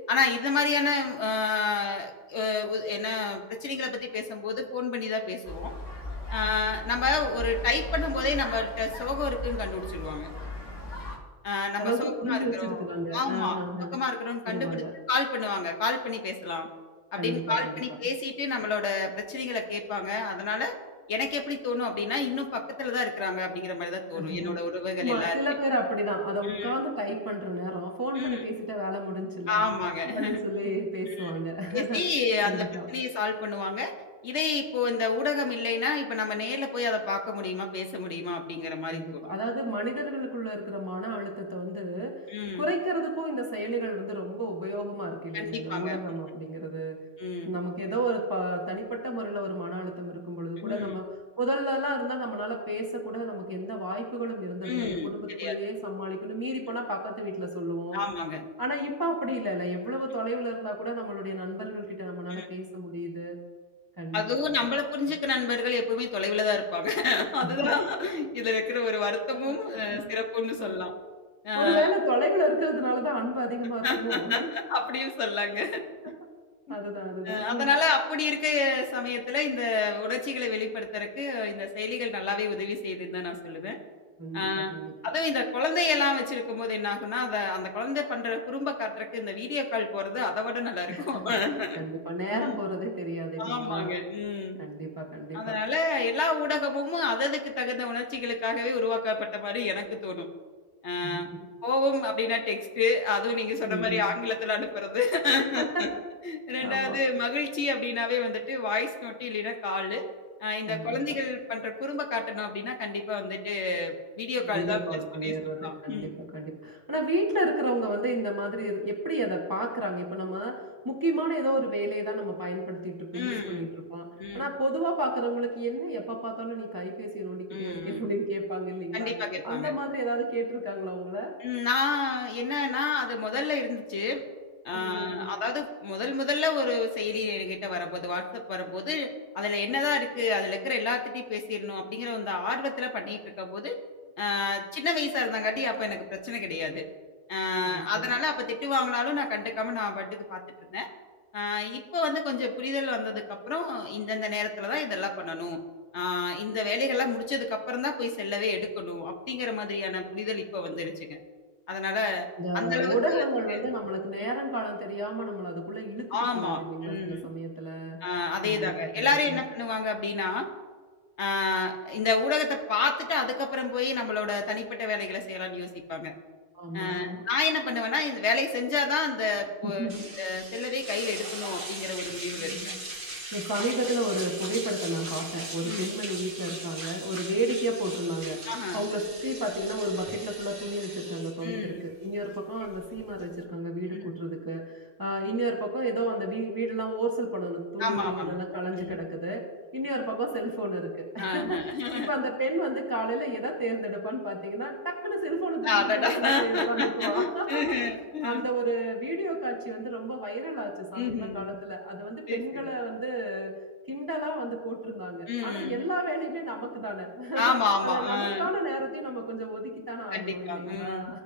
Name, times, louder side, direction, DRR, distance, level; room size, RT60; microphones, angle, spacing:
voice 1, 0.1-5.7 6.3-10.3 11.4-12.8 13.1-16.7 17.1-20.8 21.1-25.3 26.5-26.7 28.1-28.4 29.5-30.4 31.2-31.3 31.7-33.9 34.2-39.0 42.3-42.6 45.3-46.0 47.2-47.6 50.6-51.0 54.6-55.1 55.4-55.6 57.9-58.5 62.3-62.5 64.1-70.9 71.4-71.9 73.8-75.8 76.7-76.8 77.2-83.8 84.3-84.7 85.0-91.8 92.3-92.5 93.4-94.6 95.3-100.3 100.8-101.3 101.6-105.9 106.2-110.1 110.4-114.8 115.2-115.3 115.6-116.1 123.1-123.7 124.2-124.5 127.5-128.0 128.9-129.7 131.4-134.2 134.6-139.1 139.3-143.8 144.2-146.8 147.3-150.4 150.7-150.9 151.3-155.6 155.9-161.2 161.7-162.3 162.5-163.6 166.1-167.3 168.0-170.5 171.2-176.1 176.7-179.9 180.2-182.7 185.6-185.9 188.5-188.9 191.4-191.8 193.9-194.1 197.8-198.4 198.7-199.0 201.2-202.1 205.3-208.4 211.0-211.5 212.3-212.7 215.3-215.8 217.4-218.5 220.1-221.1, left 4 dB, 70° left, 5 dB, 1.1 m, -29 dB
sound 1, 5.4-11.2, left 2 dB, 85° left, 1.8 m, -37 dB
voice 2, 11.6-13.9 14.4-14.9 17.2-17.8 24.1-24.6 25.0-29.6 30.1-32.0 32.4-32.9 38.9-42.2 42.5-47.0 47.4-51.1 51.4-58.0 58.6-63.3 64.0-64.6 67.6-67.7 69.3-70.1 70.6-70.8 71.5-74.4 76.0-76.1 76.7-77.7 84.2-84.9 90.9-91.3 91.7-94.0 94.6-95.6 101.0-101.5 103.6-104.1 105.4-105.8 106.6-107.0 110.7-111.0 114.5-124.1 124.3-129.1 129.4-131.4 134.7-135.3 147.6-148.0 162.4-166.1 166.3-168.0 168.4-169.4 176.5-177.2 179.6-180.1 182.4-182.8 183.3-199.5 199.7-207.9 208.2-213.5 213.9-217.5 217.8-221.2, right 1 dB, 20° right, -1 dB, 1.3 m, -31 dB
sound 2, 179.9-193.4, right 2 dB, 45° right, 1.8 m, -39 dB
16.5 x 6.6 x 2.6 m, 1.5 s
omnidirectional pair, 1.2 m